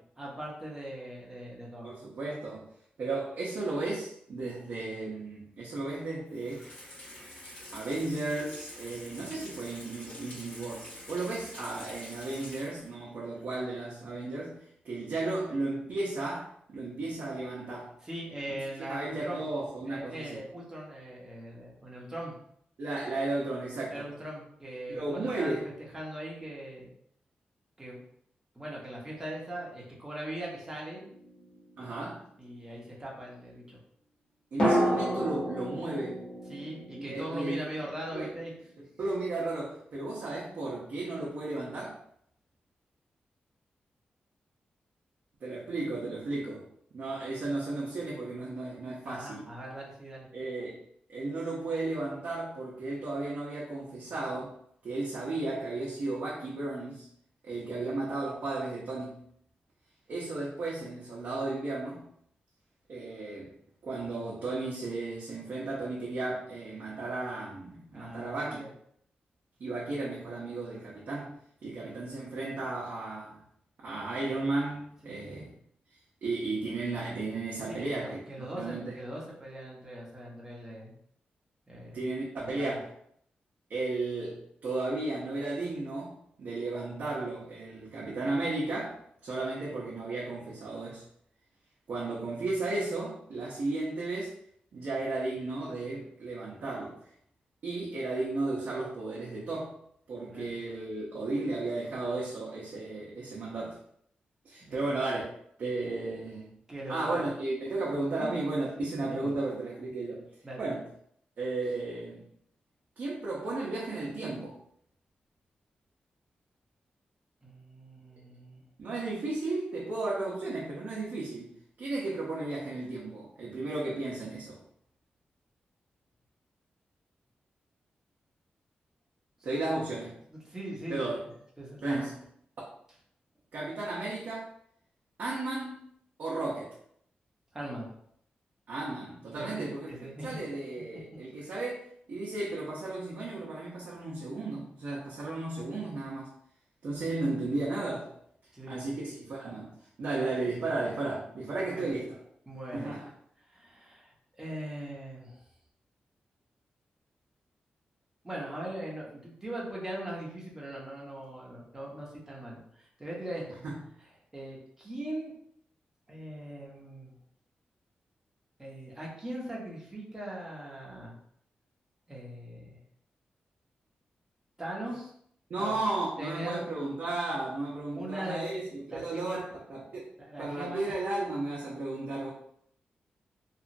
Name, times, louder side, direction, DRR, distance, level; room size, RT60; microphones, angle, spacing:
voice 1, 0.2-1.9 18.0-19.4 19.9-22.3 23.9-25.6 25.9-26.9 27.8-28.0 28.5-31.0 32.4-33.8 36.5-38.5 49.0-50.3 67.9-68.7 71.6-72.0 75.0-75.4 77.7-80.9 81.7-82.0 82.4-82.8 100.3-100.6 104.7-105.0 106.7-107.3 108.2-108.3 108.8-109.4 110.4-110.7 117.4-118.6 129.7-129.8 130.3-131.1 131.6-132.1 137.5-137.9 139.3-140.4 141.4-141.5 148.5-148.7 151.6-152.0 152.5-153.0 153.5-155.4 158.2-163.4 164.3-165.3 166.1-167.1 168.6-171.2 172.1-172.8 174.6-175.1 175.6-175.8 176.2-176.7 177.9-178.6 178.9-179.5 180.2-180.9, right 1 dB, 15° right, -4 dB, 0.7 m, -40 dB
voice 2, 1.8-2.7 3.0-6.7 7.7-14.6 14.8-17.9 18.5-20.4 22.8-24.1 24.9-25.7 31.8-32.2 34.5-36.2 37.1-37.6 38.1-38.3 39.0-42.0 45.4-46.7 46.9-49.5 50.3-50.8 51.1-54.5 54.8-57.1 57.4-59.2 60.1-62.0 62.9-63.5 63.8-68.6 69.6-71.4 71.6-73.4 73.8-75.5 76.2-78.8 81.8-82.9 83.7-91.0 91.9-94.4 94.7-97.0 97.6-99.7 100.1-103.8 104.4-105.2 105.6-106.5 106.9-110.3 110.6-110.9 111.4-112.2 113.0-114.6 118.8-124.6 129.4-130.1 130.9-131.2 131.8-132.1 133.5-134.5 135.2-135.9 136.2-136.7 138.7-139.9 140.2-146.3 146.8-148.1 148.7-149.7 150.0-152.2 152.7-153.0 163.6-163.8 175.5-179.4 179.7-180.1 180.4-182.3, right 2 dB, 60° right, -6 dB, 0.6 m, -34 dB
Water tap faucet / Sink (filling or washing), 6.3-13.0 13.4-13.5, left 1 dB, 50° left, 1.3 m, -47 dB
sound 1, 31.0-32.2 34.6-38.6 38.8-38.9, equal, 30° left, 0.8 m, -32 dB
2.9 x 2.4 x 2.5 m, 0.68 s
wide cardioid pair, 170°, 3 cm